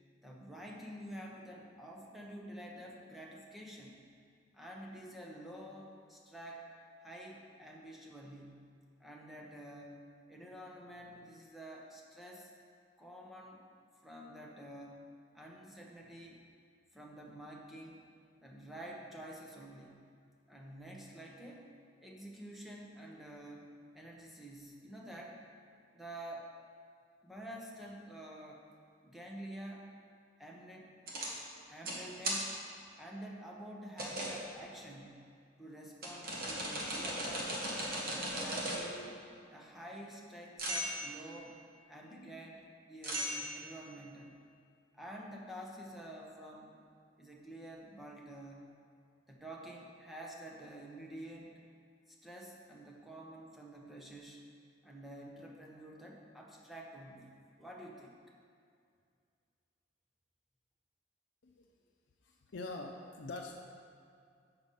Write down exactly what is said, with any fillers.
The writing you have to then often utilize the gratification and it is a low stack high ambitiously and that uh, environment this is the stress common from that uh, uncertainty from the making the right choices only and next like a execution and uh, analysis you know that the biased and uh, ganglia eminent eminent and then about having an action to respond to the high structure low ambiguous environmental and the task is uh, from is a clear but uh, the talking has that uh, immediate stress and the common from the pressures and the entrepreneur that abstract only. What do you think? Yeah, that's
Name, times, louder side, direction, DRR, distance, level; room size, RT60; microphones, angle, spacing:
voice 1, 0.2-4.0 4.5-6.7 7.0-8.6 9.0-10.0 10.3-12.5 13.0-13.6 14.0-15.0 15.3-16.4 16.9-18.0 18.4-20.0 20.5-21.7 22.0-23.7 23.9-25.4 25.9-26.5 27.2-28.6 29.0-29.9 30.4-30.9 31.7-32.6 33.0-35.2 35.6-37.6 38.1-41.6 41.9-44.3 44.9-46.7 47.2-48.7 49.3-51.5 52.1-54.4 54.8-57.3 57.6-58.2, right 1 dB, ahead, -2 dB, 1.0 m, -49 dB
sound 1, 31.1-31.3 31.8-32.0 32.2-32.4 34.0-34.4 36.0-38.9 40.6-41.1 43.0-43.7, right 1 dB, 50° right, 1.6 m, -37 dB
voice 2, 62.2-63.6, left 2 dB, 75° left, 0 dB, 0.6 m, -44 dB
8.0 x 6.8 x 5.5 m, 2.3 s
head